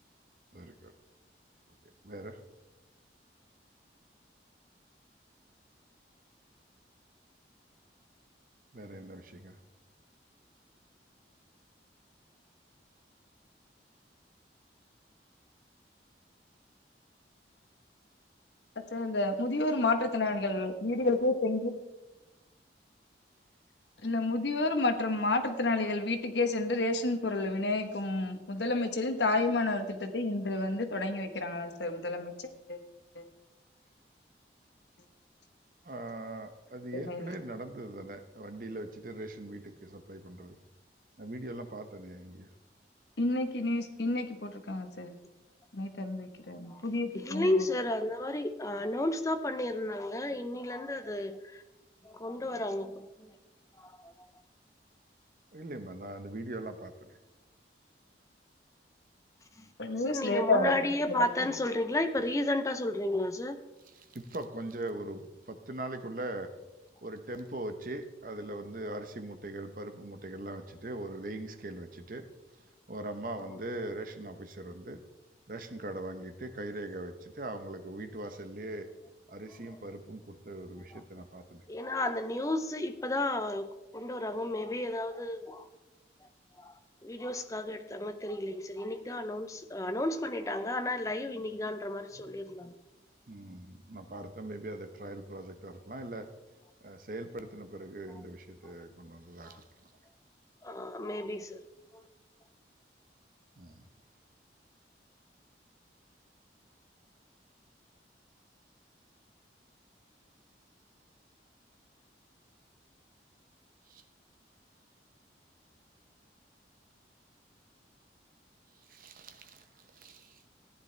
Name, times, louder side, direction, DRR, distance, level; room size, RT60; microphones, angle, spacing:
voice 1, 0.5-0.9 2.0-2.4 8.7-9.6 35.8-40.6 41.2-42.5 55.5-57.2 63.8-66.5 67.0-72.2 72.9-75.0 75.5-78.9 79.3-81.6 93.3-96.3 96.8-99.9 103.6-103.9 113.9-114.0 118.8-120.4, right 1 dB, 50° right, 8 dB, 0.9 m, -41 dB
voice 2, 18.9-21.8 24.0-32.8 33.1-33.2 36.9-37.3 43.2-45.1 45.7-47.5 59.8-60.7 61.1-61.2, left 2 dB, 75° left, 7 dB, 1.1 m, -30 dB
voice 3, 47.1-51.6 52.0-53.3 53.8-54.1 59.6-59.7 60.0-63.6 81.7-85.7 86.6-86.7 87.0-92.8 99.5-99.6 100.6-101.6 101.9-102.1, left 1 dB, 20° left, 8 dB, 0.6 m, -33 dB
14.5 x 9.8 x 3.3 m, 1.0 s
head